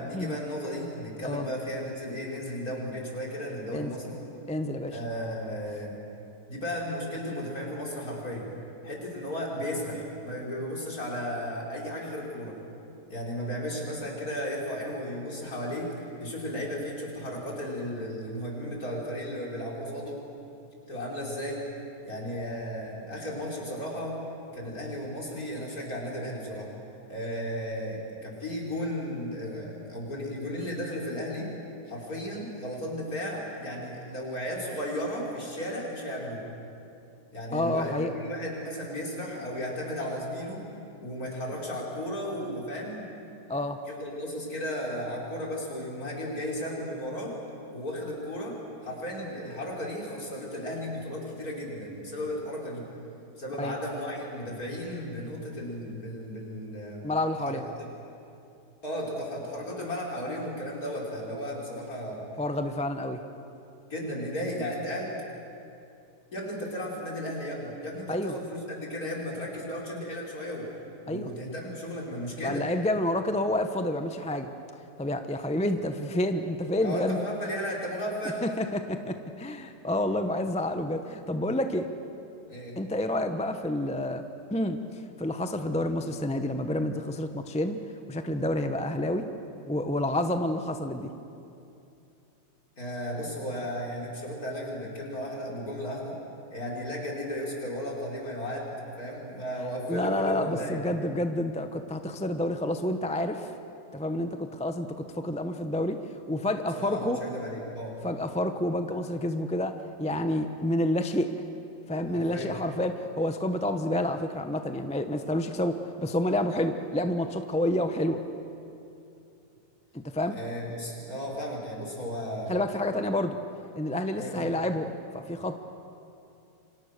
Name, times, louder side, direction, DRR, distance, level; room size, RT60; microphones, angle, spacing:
voice 1, 0.0-4.2 4.9-5.9 6.5-8.5 8.8-12.6 13.1-15.9 16.2-20.2 20.9-21.6 22.0-24.2 24.5-26.7 27.1-31.5 31.9-36.4 37.3-40.6 41.0-43.1 43.8-47.4 47.7-48.6 48.8-52.9 53.4-57.1 57.4-57.9 58.8-62.2 63.9-65.1 66.3-70.7 71.0-72.7 76.8-78.6 82.5-82.8 92.8-96.1 96.5-100.9 106.7-108.0 112.1-112.6 120.3-122.5 124.2-124.5, equal, 55° left, -3 dB, 5.4 m, -34 dB
voice 2, 4.5-5.0 37.5-38.1 43.5-43.8 53.6-53.8 57.0-57.6 62.4-63.2 68.1-68.3 71.1-71.3 72.4-74.5 75.0-77.2 78.4-81.9 82.8-84.2 84.5-87.8 88.1-89.3 89.7-91.1 99.9-103.5 103.9-106.0 106.3-107.2 108.0-111.3 111.9-118.2 119.9-120.4 122.5-123.4 123.7-125.5, left 1 dB, 5° left, 7 dB, 0.6 m, -29 dB
29.0 x 25.0 x 6.7 m, 2.7 s
omnidirectional pair, 1.9 m